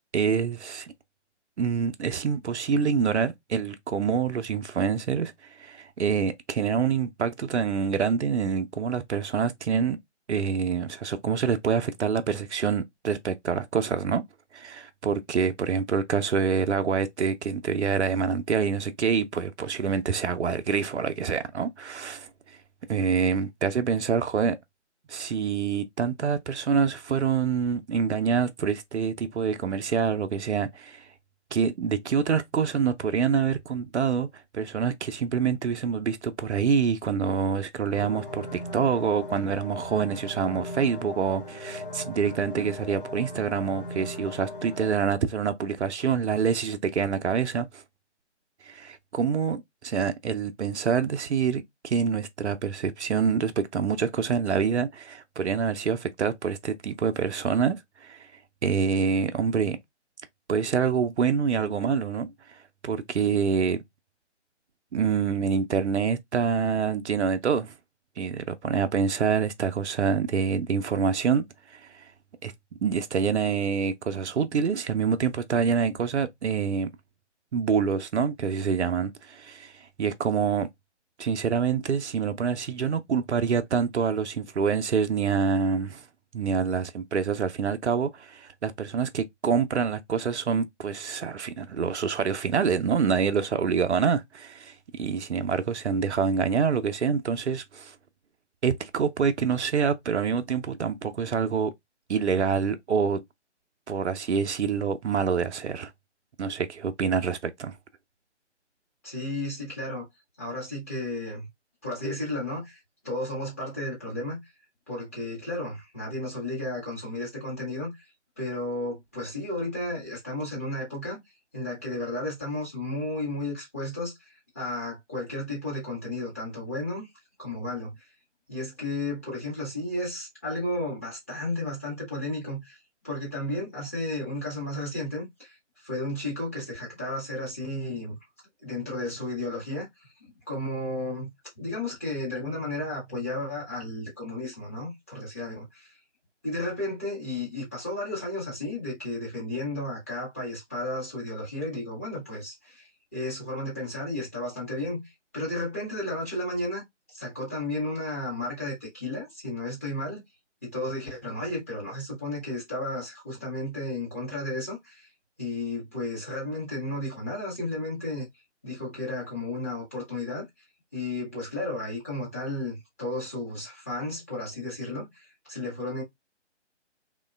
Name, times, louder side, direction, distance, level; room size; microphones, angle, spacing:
voice 1, 0.1-0.9 1.6-10.0 10.3-14.2 14.5-22.6 22.9-24.6 25.1-31.1 31.5-34.3 34.5-47.8 48.6-58.3 58.6-59.8 60.5-62.6 62.8-63.8 64.9-67.7 68.2-72.0 72.4-72.5 72.8-76.9 77.5-80.7 81.2-86.0 86.3-98.0 98.6-101.7 102.1-103.2 103.9-105.9 106.4-107.7, right 6 dB, 70° right, 0.5 m, -26 dB
sound 1, 37.9-45.1, left 1 dB, 45° left, 1.0 m, -38 dB
voice 2, 109.0-110.1 110.4-111.5 111.8-114.4 114.9-117.9 118.4-121.2 121.5-127.1 127.4-128.1 128.5-132.8 133.0-138.2 138.6-140.1 140.5-141.3 141.6-145.9 146.4-155.0 155.3-156.8 157.1-160.2 160.6-165.1 165.4-168.3 168.6-170.4 170.9-176.0, left 1 dB, 15° left, 0.8 m, -33 dB
3.0 x 2.1 x 2.3 m
figure-of-eight pair, 155°, 35 cm